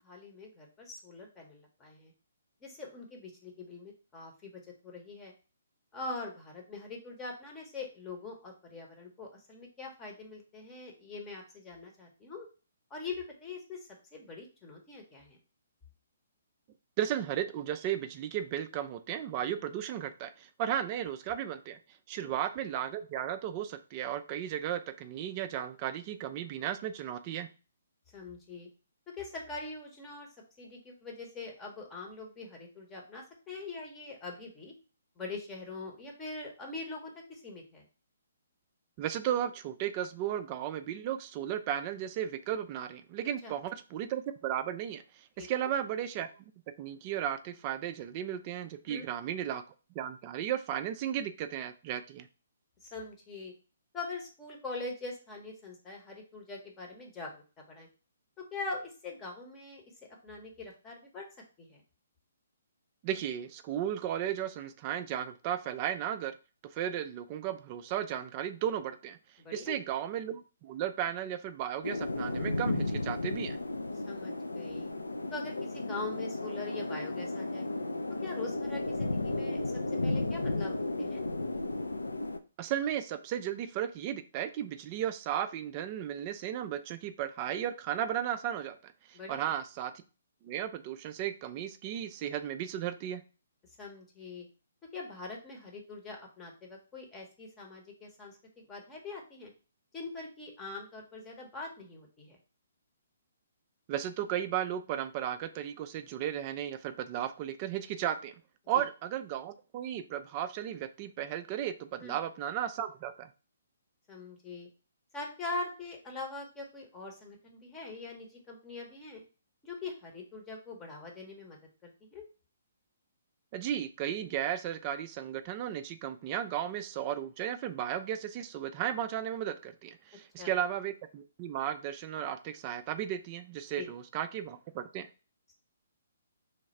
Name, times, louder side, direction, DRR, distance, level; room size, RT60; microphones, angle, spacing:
voice 1, 0.0-2.1 2.6-5.3 5.9-12.5 12.9-13.8 14.1-15.4 22.2-22.3 28.1-28.7 29.2-30.3 30.6-34.7 35.2-37.8 43.4-43.5 45.4-45.5 48.9-49.0 52.8-53.5 53.9-57.9 58.5-59.8 60.2-61.3 61.6-61.8 69.4-69.8 74.1-74.9 75.3-77.7 78.2-79.6 80.0-81.2 89.1-89.5 93.8-94.4 94.9-99.5 99.9-102.4 108.7-108.8 112.0-112.2 114.1-114.7 115.1-119.2 119.6-122.2 130.4-130.5 133.8-133.9, left 3 dB, 15° left, 0 dB, 0.8 m, -43 dB
voice 2, 17.0-21.8 22.1-27.5 39.0-46.3 46.8-49.6 49.9-52.3 63.0-66.3 66.6-69.2 69.5-73.6 82.6-89.9 90.4-93.2 103.9-108.3 108.7-113.3 123.5-135.1, right 10 dB, 30° right, 11 dB, 0.3 m, -35 dB
sound 1, 71.8-82.4, left 2 dB, 80° left, 0.3 m, -34 dB
3.2 x 2.3 x 4.0 m, 0.34 s
figure-of-eight pair, 130°, 0 cm